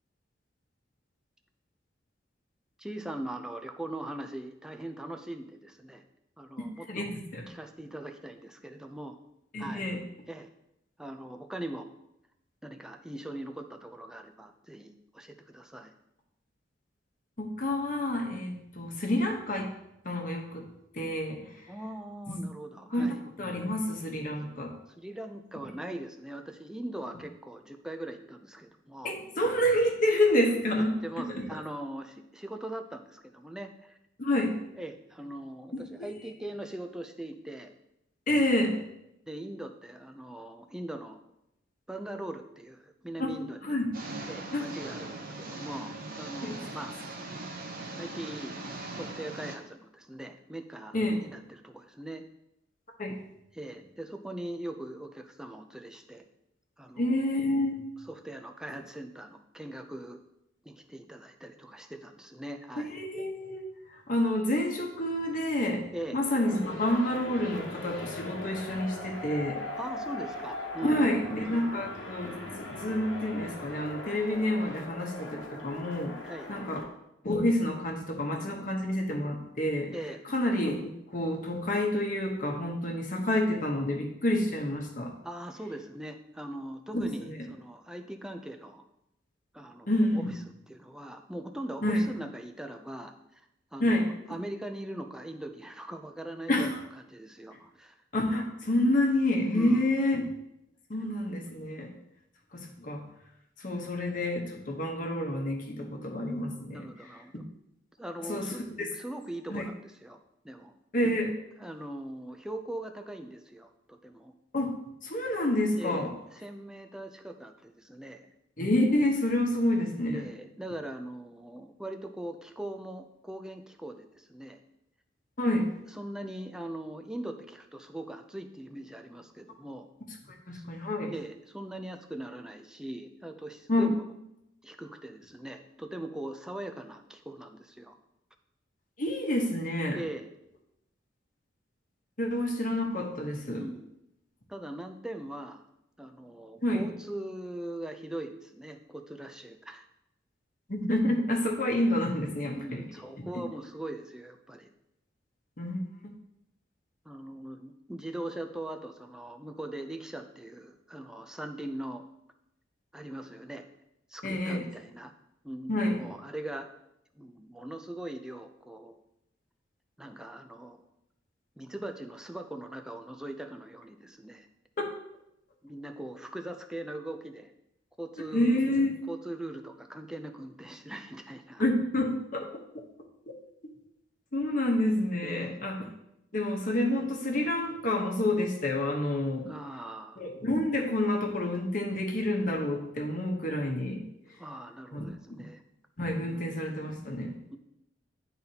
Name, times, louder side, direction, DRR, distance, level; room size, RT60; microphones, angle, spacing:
voice 1, 2.8-6.0 6.4-7.0 7.5-9.2 9.6-9.9 10.3-10.5 11.0-11.9 12.6-15.9 21.7-23.2 24.9-29.2 31.0-34.0 34.8-37.7 39.3-41.2 41.9-43.8 44.3-46.9 48.0-51.0 51.2-52.2 53.5-56.2 56.8-57.2 58.1-60.2 60.6-62.9 65.9-66.2 69.8-71.2 76.2-76.5 79.9-80.2 85.2-88.8 89.5-89.9 90.2-90.3 90.7-93.4 93.7-94.0 94.3-96.7 97.1-98.0 99.5-100.0 106.7-107.4 108.0-108.6 108.9-110.2 110.4-110.7 111.6-114.3 115.7-116.1 116.3-118.3 120.1-124.6 125.9-129.9 130.5-130.6 131.1-134.0 134.6-138.0 139.9-140.3 143.5-143.9 144.5-145.6 146.0-149.9 152.5-154.7 157.1-162.0 162.9-163.6 164.1-165.1 165.4-166.7 167.2-169.0 170.0-170.8 171.6-174.5 175.6-177.5 178.0-178.6 179.1-181.6 185.2-185.6 189.4-190.2 194.4-195.6 196.2-196.5 197.5-197.6, right 1 dB, 5° right, 5 dB, 0.4 m, -41 dB
voice 2, 6.6-7.5 9.5-10.0 17.4-19.7 20.0-20.7 20.9-21.7 22.3-22.4 22.9-24.7 29.0-31.5 34.2-34.5 35.7-35.8 38.3-38.8 43.2-43.3 43.6-43.9 44.5-44.6 46.4-46.5 50.9-51.2 53.0-53.2 57.0-57.8 62.8-63.6 63.9-69.6 70.8-76.2 76.5-76.8 77.2-79.9 80.2-85.1 86.9-87.4 89.9-90.3 91.8-92.1 93.8-94.1 96.5-96.8 98.1-100.3 100.9-101.9 102.5-103.0 103.6-106.9 108.2-108.9 109.5-109.6 110.9-111.3 114.5-114.7 115.0-116.1 118.6-120.2 125.4-125.7 130.5-131.1 133.7-133.9 139.0-140.0 142.2-143.6 146.6-146.9 150.7-152.8 153.2-153.4 155.6-155.8 164.2-164.7 165.7-166.0 174.8-174.9 178.3-178.9 181.6-182.4 182.7-182.8 184.3-185.8 186.3-189.5 190.2-194.0 194.9-195.4 196.0-197.4, left 1 dB, 45° left, 1 dB, 1.0 m, -29 dB
sound 1, 43.9-49.6, right 2 dB, 50° right, 0.8 m, -40 dB
sound 2, 66.2-76.8, left 2 dB, 85° left, 1.2 m, -40 dB
10.5 x 4.0 x 2.8 m, 0.83 s
head